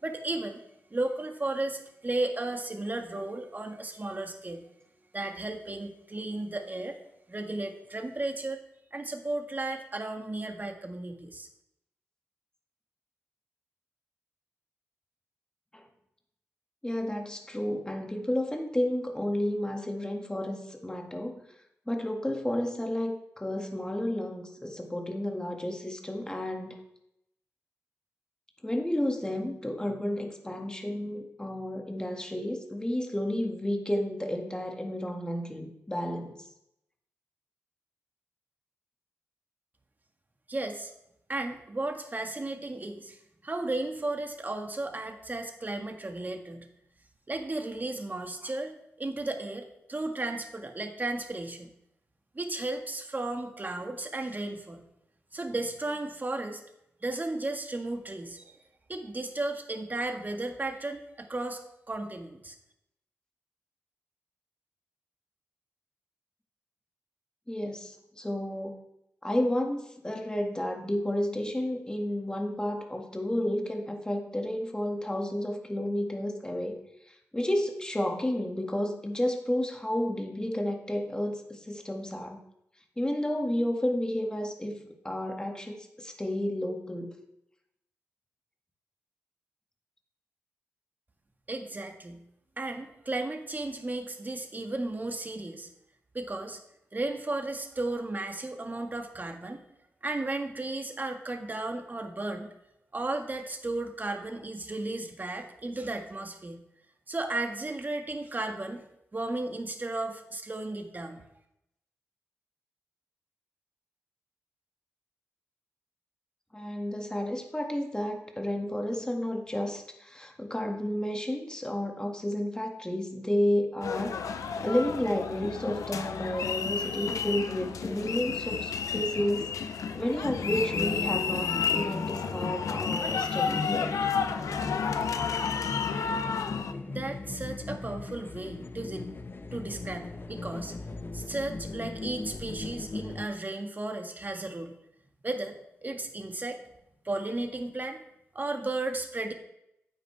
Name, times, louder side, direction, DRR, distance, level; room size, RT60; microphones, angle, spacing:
voice 1, 0.0-0.6 0.9-4.6 5.1-7.0 7.3-8.6 8.9-11.5 40.5-40.9 41.3-43.2 43.4-46.7 47.3-51.7 52.3-54.8 55.3-56.6 57.0-58.6 58.9-61.6 61.9-62.5 91.5-92.2 92.6-95.7 96.1-96.6 96.9-99.6 100.0-102.5 102.9-106.6 107.1-108.9 109.1-111.2 136.9-139.1 139.5-140.8 141.1-144.7 145.2-146.6 147.0-148.0 148.3-149.3, right 2 dB, 30° right, 4 dB, 1.6 m, -34 dB
voice 2, 16.8-21.4 21.9-26.8 28.6-36.5 67.5-68.8 69.2-76.8 77.1-82.4 83.0-84.8 85.0-87.1 116.5-124.2 124.6-134.0, left 1 dB, 15° left, 3 dB, 1.9 m, -31 dB
sound 1, 123.8-136.7, left 6 dB, 75° left, 0.6 m, -31 dB
sound 2, 130.2-143.3, left 3 dB, 40° left, 0.8 m, -38 dB
8.9 x 8.7 x 3.4 m, 0.80 s
supercardioid pair, 45°, 6 cm